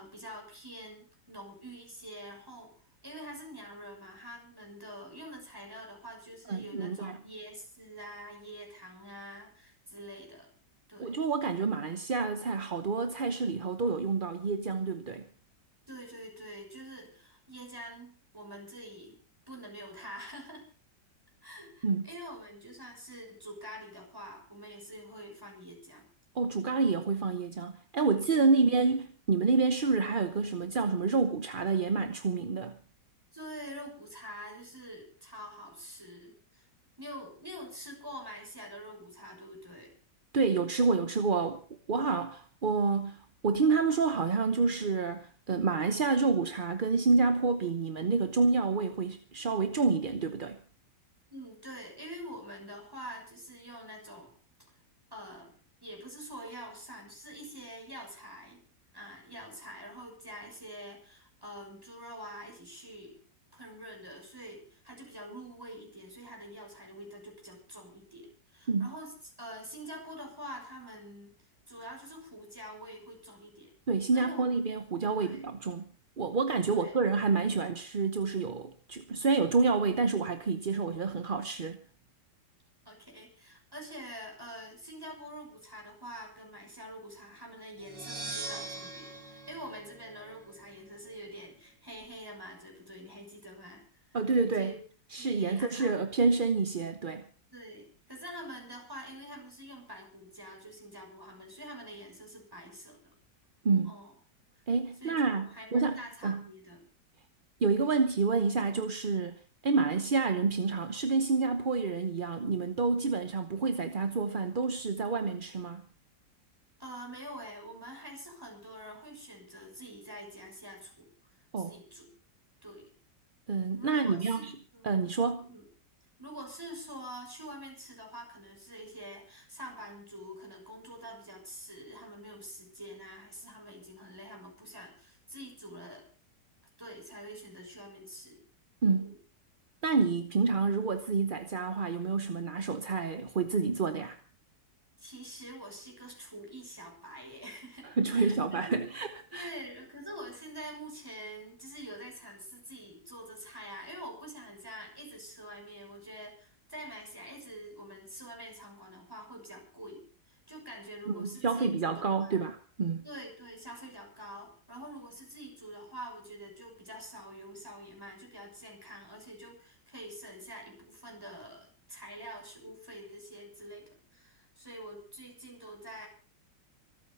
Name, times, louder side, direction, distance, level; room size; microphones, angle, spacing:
voice 1, 0.0-10.5 10.9-11.1 15.9-19.2 19.5-20.6 21.4-26.1 28.1-28.6 33.3-36.7 37.0-39.9 51.3-54.3 55.1-58.6 58.9-63.2 63.5-71.3 71.7-73.7 74.1-74.5 75.2-75.5 76.7-76.9 82.8-94.2 94.5-94.8 95.2-96.2 97.5-103.1 103.8-104.1 105.0-106.9 116.8-121.1 121.6-122.1 122.6-122.9 123.7-124.4 124.7-125.1 125.5-125.7 126.2-136.1 136.8-138.4 138.9-139.2 145.0-148.8 149.3-162.4 163.0-176.1, equal, 10° right, 6.4 m, -46 dB
voice 2, 6.5-7.2 11.0-15.3 21.8-22.1 26.3-32.8 40.3-41.6 41.9-50.6 68.7-68.9 73.9-75.8 76.2-81.8 94.1-94.7 95.1-97.2 103.6-103.9 104.7-106.4 107.6-115.8 121.5-121.7 123.5-124.5 124.8-125.5 138.8-139.1 139.8-144.2 147.8-149.5 161.1-163.0, right 4 dB, 35° right, 0.9 m, -28 dB
sound 1, 87.8-90.6, right 3 dB, 85° right, 2.8 m, -42 dB
25.0 x 9.2 x 5.5 m
omnidirectional pair, 1.9 m